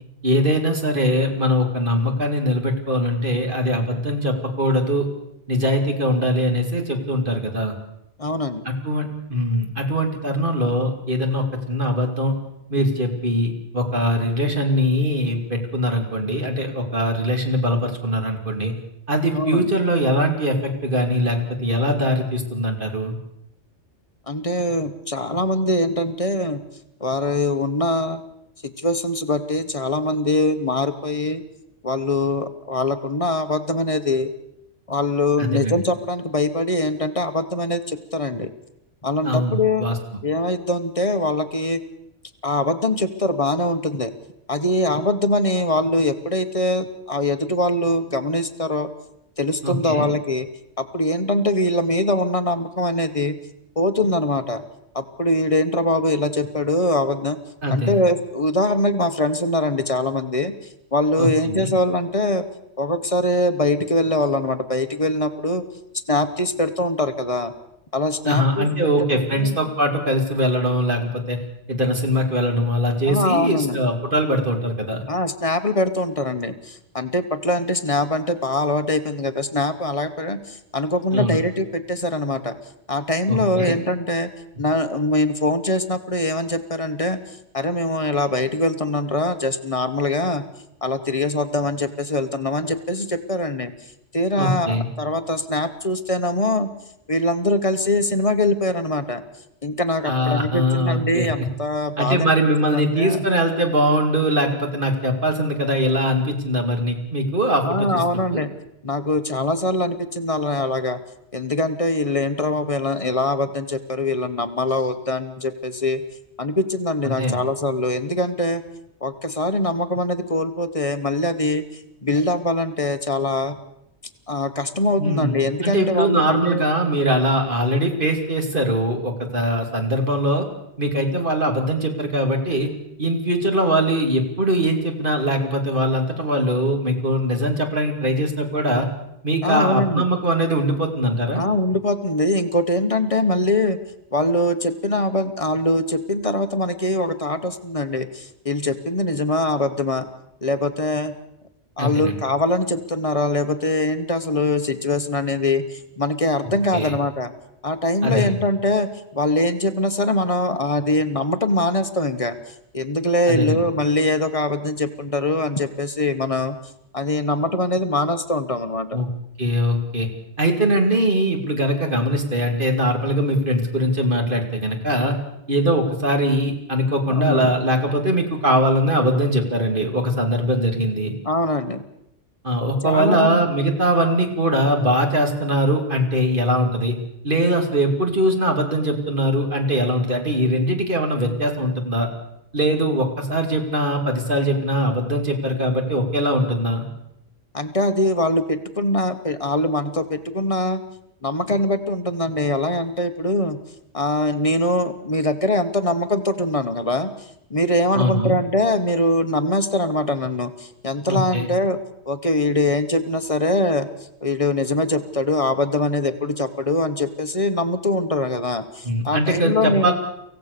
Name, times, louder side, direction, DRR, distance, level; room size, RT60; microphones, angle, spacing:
voice 1, 0.2-5.1 5.5-7.7 8.6-12.3 12.7-18.7 19.1-23.1 35.4-35.8 39.2-40.0 49.6-50.1 57.6-58.0 61.2-61.7 68.2-71.4 71.7-75.0 81.1-81.4 83.3-83.8 94.4-94.9 100.0-101.3 102.0-108.0 108.3-108.4 117.0-117.4 125.0-130.4 130.8-132.7 133.0-138.9 139.2-141.4 151.8-152.2 156.7-156.9 158.0-158.4 163.3-163.7 168.9-169.1 169.4-170.1 170.4-175.2 175.5-181.1 182.4-186.9 187.2-192.1 192.5-196.8 207.9-208.4 211.1-211.5 218.8-219.9, equal, 45° right, 3 dB, 2.9 m, -21 dB
voice 2, 8.2-8.6 19.3-19.7 24.3-26.6 27.0-28.2 28.8-31.4 31.8-34.3 34.9-38.5 39.0-39.9 40.2-41.8 42.4-44.1 44.5-48.9 49.4-50.5 50.8-53.3 53.8-54.6 54.9-57.4 57.7-60.5 60.9-62.4 62.8-65.6 66.1-67.5 67.9-68.9 69.4-69.5 73.1-73.8 75.1-82.5 82.9-84.3 84.6-87.2 87.5-90.4 90.8-93.7 94.1-96.7 97.1-99.2 99.6-103.2 107.6-108.5 108.8-111.0 111.3-116.0 116.4-118.6 119.0-123.6 124.3-126.7 139.4-140.1 141.3-143.8 144.1-150.1 150.4-151.1 151.8-157.3 157.6-162.3 162.7-166.6 166.9-169.0 177.1-177.5 181.2-181.8 182.8-183.4 197.5-200.8 201.2-203.6 203.9-207.1 207.5-211.8 212.1-213.9 214.2-219.9, left 1 dB, 30° left, 9 dB, 1.1 m, -22 dB
24.5 x 16.5 x 6.7 m, 0.80 s
omnidirectional pair, 1.2 m